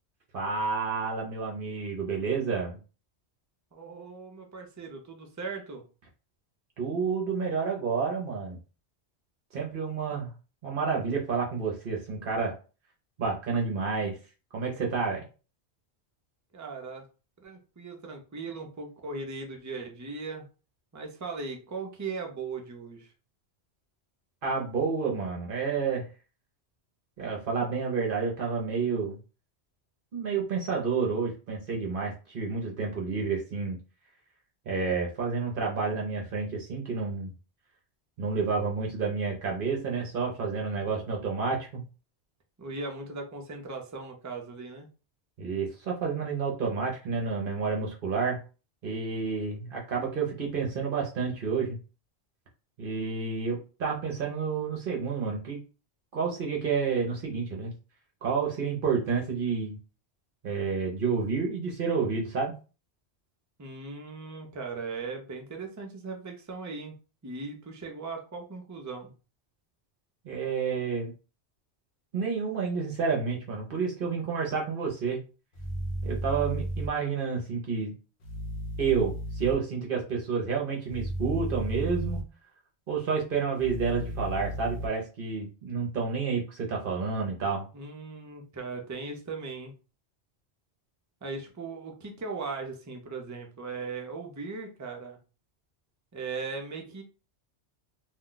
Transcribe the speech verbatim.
Fala, meu amigo, beleza? Ô, meu parceiro, tudo certo? Tudo melhor agora, mano. Sempre uma, uma maravilha falar com você, assim, um cara bacana demais. Como é que você tá, velho? Cara, tranquilo, tranquilo, um pouco correria aí do dia a dia. Mas falei, qual que é a boa de hoje? Ah, boa, mano. É, é, falar bem a verdade, eu tava meio, meio pensador hoje, pensei demais, tive muito tempo livre, assim, é, fazendo um trabalho na minha frente, assim, que não, não levava muito da minha cabeça, né? Só fazendo um negócio no automático. Não ia muito da concentração no caso ali, né? E só fazendo ali no automático, né, na memória muscular. E acaba que eu fiquei pensando bastante hoje. E eu tava pensando no, no segundo, mano, que qual seria que é no seguinte, né? Qual seria a importância de, é, de ouvir e de ser ouvido, sabe? Hum, cara, é bem interessante essa reflexão aí, hein? E tu chegou a qual conclusão? É, nenhuma ainda, sinceramente, mano. Por isso que eu vim conversar com você. Eu tava me imaginando assim que eu, se eu sinto que as pessoas realmente me escutam mesmo, ou só esperam uma vez delas de falar, sabe? Parece que não estão nem aí pro que você tá falando e tal. Hum, cara, tem isso também, hein? Aí, tipo, o que que eu acho, assim, por exemplo, é ouvir, cara, é meio que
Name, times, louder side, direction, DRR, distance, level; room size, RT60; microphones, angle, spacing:
voice 1, 0.3-2.8 6.8-8.6 9.5-10.3 10.6-12.6 13.2-14.2 14.5-15.2 24.4-26.1 27.2-29.2 30.1-33.8 34.7-37.3 38.2-41.8 45.4-48.4 48.8-51.8 52.8-55.6 56.1-57.7 58.2-59.8 60.4-62.5 70.2-71.1 72.1-75.2 76.0-77.9 78.8-82.2 82.9-87.7, right 5 dB, 55° right, -1 dB, 0.8 m, -30 dB
voice 2, 3.7-5.8 16.5-17.0 17.4-20.5 20.9-23.1 42.6-44.9 63.6-66.9 67.2-69.1 87.7-89.7 91.2-95.2 96.1-97.0, right 4 dB, 25° right, 2 dB, 0.4 m, -38 dB
sound 1, 75.5-76.9 78.2-79.5 80.9-82.2 83.5-84.9, right 1 dB, 55° left, 0.8 m, -34 dB
2.5 x 2.2 x 3.8 m, 0.34 s
omnidirectional pair, 1.1 m